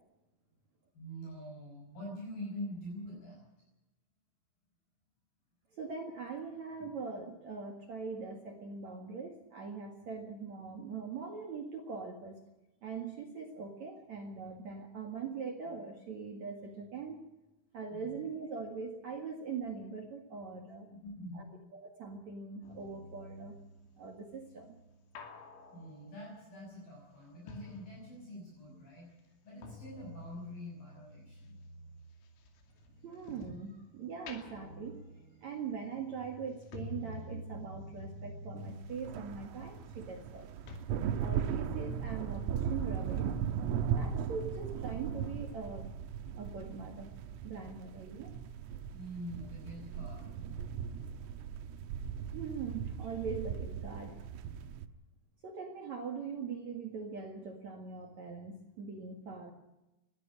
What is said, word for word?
No, what do you even do with that? So then I have uh, uh, tried uh, setting boundaries. I have said, Mom, uh, Mom, you need to call first. And she says, okay. And uh, then a month later, she does it again. Her reasoning is always, I was in the neighborhood or uh, I brought something over for uh, uh, the system. Hmm, that's that's a tough one because the intention seems good, right? But it's still a boundary violation. Hmm. Yeah, exactly. And when I try to explain that it's about respect for my space and my time, she gets hurt. Uh, she says I'm uh, pushing her away. And she's just trying to be a, a good mother, grandmother, you know. Hmm, the guilt card. Hmm. Always the good card. So tell me, how do you deal with the guilt from your parents being far?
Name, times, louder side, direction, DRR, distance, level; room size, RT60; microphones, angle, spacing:
voice 1, 0.9-3.5 17.9-18.2 20.9-21.5 25.7-31.6 48.9-50.4, equal, 45° left, -3 dB, 7.5 m, -45 dB
voice 2, 5.7-12.4 12.8-17.3 17.7-20.9 21.3-21.4 21.7-23.5 24.0-24.8 33.0-35.0 35.4-40.5 41.2-43.4 43.6-45.9 46.4-47.1 47.4-48.3 52.3-54.2 55.4-59.5, right 5 dB, 60° right, 3 dB, 2.0 m, -42 dB
sound 1, 22.6-28.6 28.9-33.7 34.1-40.4 40.7-40.8, left 1 dB, 85° left, 5.3 m, -50 dB
sound 2, 38.8-54.9, right 8 dB, 85° right, 3.7 m, -38 dB
20.5 x 15.0 x 8.5 m, 0.98 s
omnidirectional pair, 6.0 m